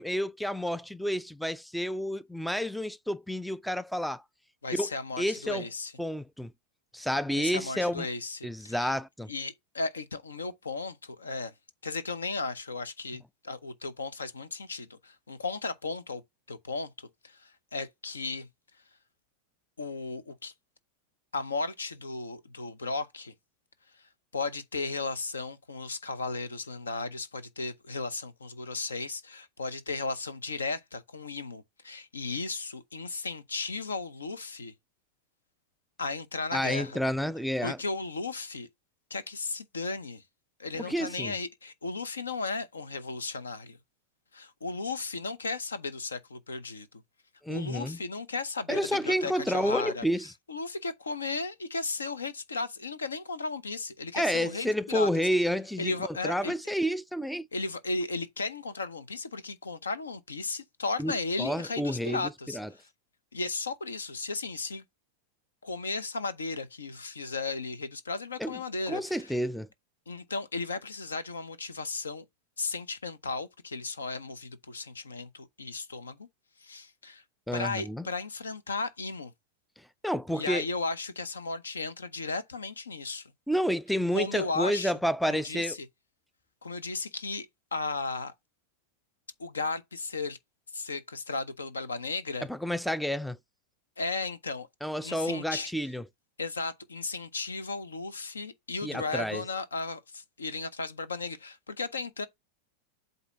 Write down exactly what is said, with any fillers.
meio que a morte do Ace. Vai ser o, mais um estopim de o cara falar. Vai eu, ser a morte esse do é o Ace. Ponto, sabe? Esse é o... Ace. Exato. E, é, então, o meu ponto é... Quer dizer que eu nem acho. Eu acho que o teu ponto faz muito sentido. Um contraponto ao teu ponto é que o, o que a morte do, do Brock pode ter relação com os Cavaleiros Lendários, pode ter relação com os Goroseis, pode ter relação direta com o Imo. E isso incentiva o Luffy a entrar na a guerra. Entrar na guerra. Porque o Luffy quer que se dane. Ele Porque, não tá assim, nem aí. O Luffy não é um revolucionário. O Luffy não quer saber do século perdido. O uhum. Luffy não quer saber... Ele só quer encontrar o One Piece. O Luffy quer comer e quer ser o rei dos piratas. Ele não quer nem encontrar o One Piece. Ele quer é, ser o rei se ele for piratas. O rei antes ele de encontrar, é, vai ele, ser isso também. Ele, ele, ele quer encontrar o One Piece porque encontrar o One Piece torna ele o rei, o dos, rei piratas. dos piratas. E é só por isso. Se assim, se comer essa madeira que fizer ele rei dos piratas, ele vai comer é, madeira. Com certeza. Então, ele vai precisar de uma motivação sentimental, porque ele só é movido por sentimento e estômago, uhum. para enfrentar Imo. Não, porque... E aí eu acho que essa morte entra diretamente nisso. Não, e tem muita como coisa para aparecer... Como eu, disse, como eu disse que a... o Garp ser sequestrado pelo Barba Negra... É para começar a guerra. É, então... Não, é só incenti... o gatilho. Exato, incentiva o Luffy e o e Dragon a, a irem atrás do Barba Negra. Porque até então,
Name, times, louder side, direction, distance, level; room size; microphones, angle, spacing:
voice 1, 0.0-4.2 4.7-4.9 5.2-5.7 6.0-6.5 6.9-8.1 8.4-9.3 36.5-37.8 40.8-41.3 47.4-48.0 48.7-50.3 54.1-57.5 61.0-62.2 62.5-62.7 68.4-68.6 68.9-69.7 77.5-78.1 80.0-80.6 83.5-85.8 92.5-93.4 94.8-96.0 98.8-99.4, equal, ahead, 0.3 m, -30 dB
voice 2, 4.6-5.9 7.3-8.4 8.6-8.9 9.3-11.5 11.8-16.2 16.5-18.5 19.8-20.5 21.3-23.3 24.3-34.7 36.0-37.0 37.6-38.7 39.1-40.2 40.6-43.8 44.3-46.9 47.5-50.0 50.5-55.1 55.8-56.5 57.5-62.8 63.3-64.8 65.6-69.4 70.1-72.2 72.6-76.3 76.6-77.2 77.5-79.3 80.3-83.3 84.1-84.9 85.3-85.8 86.6-88.3 89.4-90.4 90.7-92.5 94.0-94.7 95.0-95.7 96.4-102.3, left 3 dB, 75° left, 0.7 m, -35 dB
7.9 x 2.7 x 5.1 m
figure-of-eight pair, 90°, 0 cm